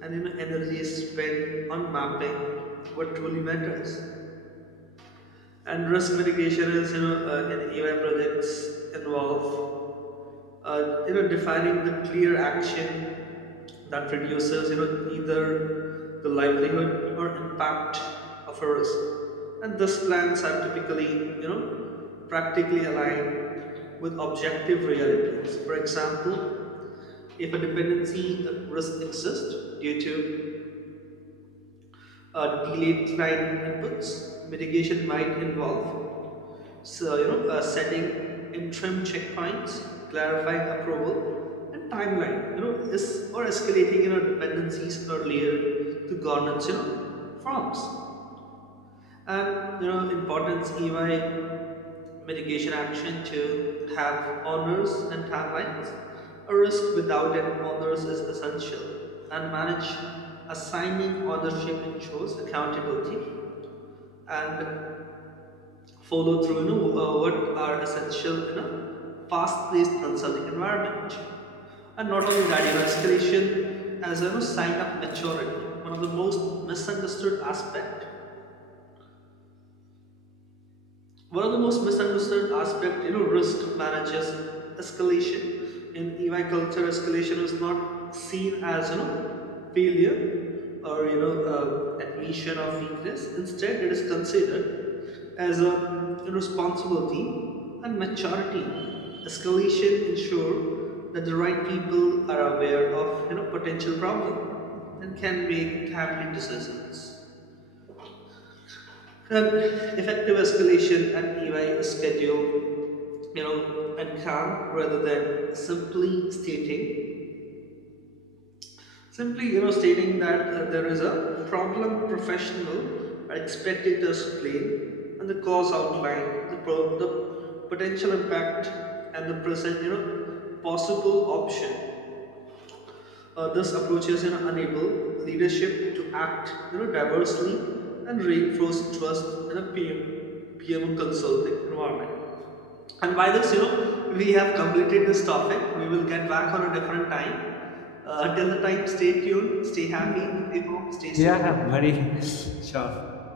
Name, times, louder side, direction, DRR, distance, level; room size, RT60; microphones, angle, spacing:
voice 1, 0.0-2.5 2.8-4.0 5.0-5.1 5.6-9.6 10.6-13.1 13.8-15.7 16.2-18.1 18.5-19.0 19.6-21.7 22.3-23.7 24.0-26.5 27.0-30.3 31.9-35.9 36.6-38.1 38.5-41.3 41.7-45.7 46.1-46.9 47.4-47.9 49.1-51.4 52.2-53.6 53.9-55.7 56.2-58.9 59.3-60.0 60.5-63.3 64.3-64.8 66.0-68.7 69.3-71.2 72.0-73.6 74.0-77.9 81.3-84.4 84.8-89.1 89.7-90.2 90.8-94.7 95.1-95.9 96.2-97.3 97.8-100.7 101.1-107.1 107.9-112.5 113.3-116.9 118.6-122.9 123.3-124.7 125.2-127.1 127.7-128.8 129.1-130.1 130.6-131.8 132.5-137.6 138.0-140.0 140.6-142.1 143.0-147.4 148.0-151.2, right 2 dB, 20° right, 0 dB, 0.9 m, -26 dB
sound 1, 72.1-73.3 74.1-74.4 74.8-74.9 75.1-75.3 75.9-76.2, right 1 dB, 85° right, 0.6 m, -33 dB
voice 2, 150.0-150.4 151.2-153.0, left 6 dB, 35° left, 6 dB, 0.4 m, -25 dB
8.6 x 3.1 x 5.5 m, 2.9 s
figure-of-eight pair, 90°, 0 cm